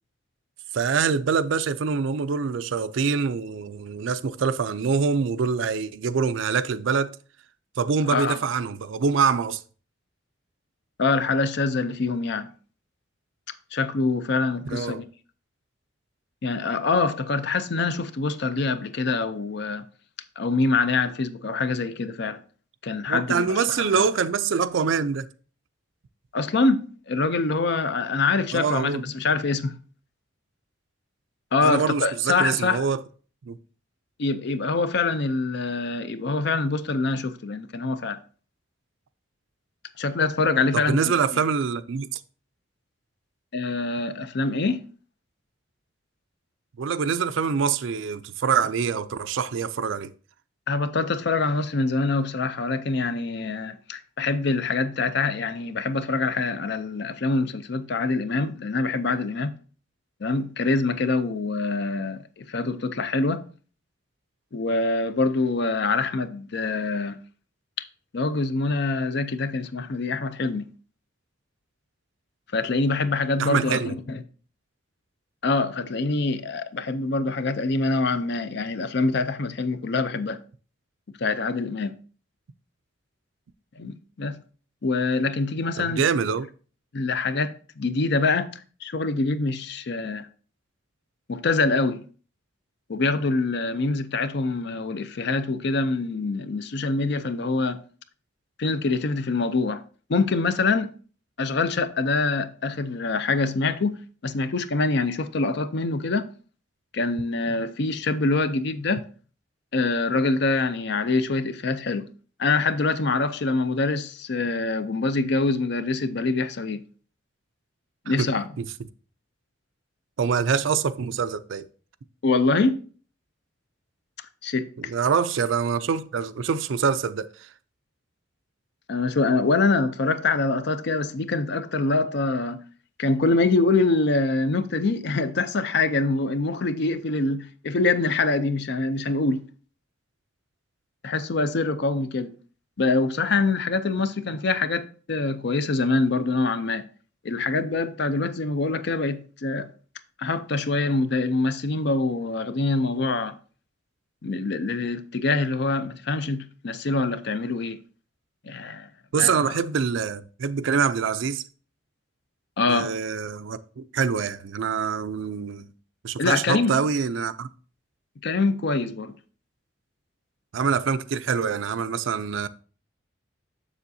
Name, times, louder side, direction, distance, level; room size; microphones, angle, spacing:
voice 1, 0.7-7.2 7.8-9.6 14.7-15.0 23.1-25.3 28.5-29.0 31.6-33.0 33.5-33.6 40.7-42.2 46.8-50.1 73.4-73.9 85.8-86.5 118.1-118.3 118.6-118.7 120.2-121.7 124.8-127.5 159.1-161.4 162.7-165.7 166.0-167.5 170.5-172.5, right 6 dB, 80° right, 0.4 m, -25 dB
voice 2, 8.1-8.4 11.0-12.5 13.7-15.0 16.4-19.9 20.4-22.4 22.8-24.0 26.3-29.8 31.5-32.8 34.2-38.2 40.0-41.4 43.5-44.9 50.7-59.6 60.2-63.5 64.5-67.2 68.1-70.7 72.5-74.2 75.4-80.4 81.2-82.0 83.8-84.4 84.8-86.0 86.9-90.3 91.3-92.0 92.9-97.8 98.6-99.8 100.1-100.9 101.4-106.3 106.9-109.1 109.7-112.1 112.4-116.8 118.1-118.5 122.2-122.8 124.4-124.9 128.9-132.6 133.0-139.4 141.0-142.4 142.8-146.9 147.2-149.7 150.2-153.3 154.2-157.8 158.4-158.9 159.2-159.6 162.6-162.9 166.2-166.8 168.2-169.2, left 3 dB, 60° left, 0.6 m, -25 dB
7.1 x 6.8 x 2.7 m
head